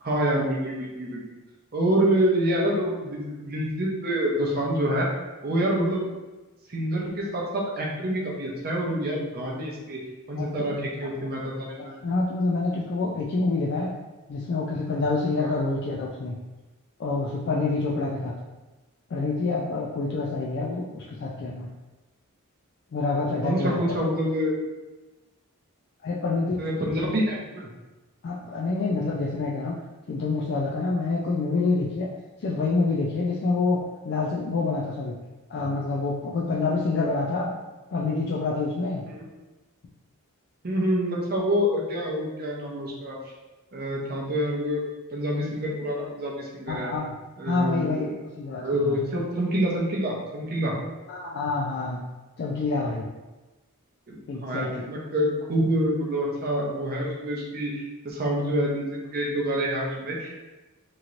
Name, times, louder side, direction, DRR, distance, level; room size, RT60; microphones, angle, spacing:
voice 1, 0.0-1.2 1.7-5.1 5.4-6.1 6.7-10.0 10.3-12.0 15.4-15.5 23.4-24.5 26.6-27.7 39.1-39.2 40.6-43.2 43.7-44.8 45.1-46.9 47.4-48.1 48.5-50.8 54.1-60.3, equal, 40° right, -2 dB, 0.6 m, -27 dB
voice 2, 10.4-10.7 11.2-11.3 12.0-13.9 14.3-16.4 17.0-18.3 19.1-21.7 22.9-24.0 26.0-26.6 28.2-29.8 30.1-32.1 32.4-35.1 35.5-37.5 37.9-39.0 46.7-47.1 47.4-49.0 51.1-52.0 52.4-53.1 54.3-54.9, left 3 dB, 50° left, -4 dB, 0.3 m, -27 dB
3.0 x 2.8 x 2.5 m, 1.1 s
head